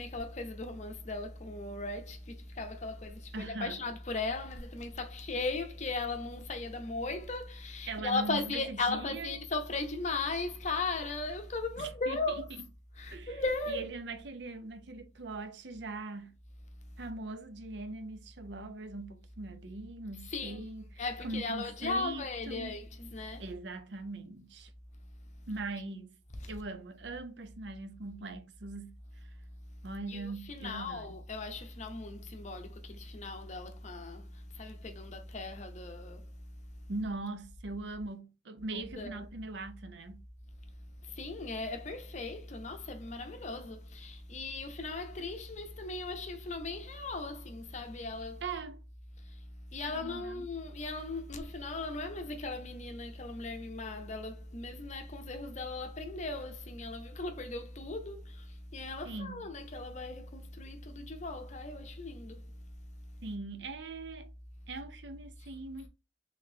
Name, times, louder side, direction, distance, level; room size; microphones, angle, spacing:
voice 1, 0.0-12.5 12.9-13.9 16.8-17.1 20.2-23.5 25.5-25.6 26.3-26.6 29.6-37.0 38.7-39.3 40.6-48.5 49.2-63.4 65.4-65.6, left 3 dB, 40° left, 0.7 m, -38 dB
voice 2, 3.3-3.8 7.9-9.4 11.8-12.2 13.1-13.4 13.7-16.4 17.0-22.7 23.4-24.7 25.5-26.1 26.5-29.0 29.8-31.2 36.9-40.2 48.4-48.8 49.9-50.5 59.1-59.5 63.2-64.3 64.7-65.9, right 3 dB, 70° right, 0.6 m, -41 dB
3.7 x 3.5 x 2.7 m
head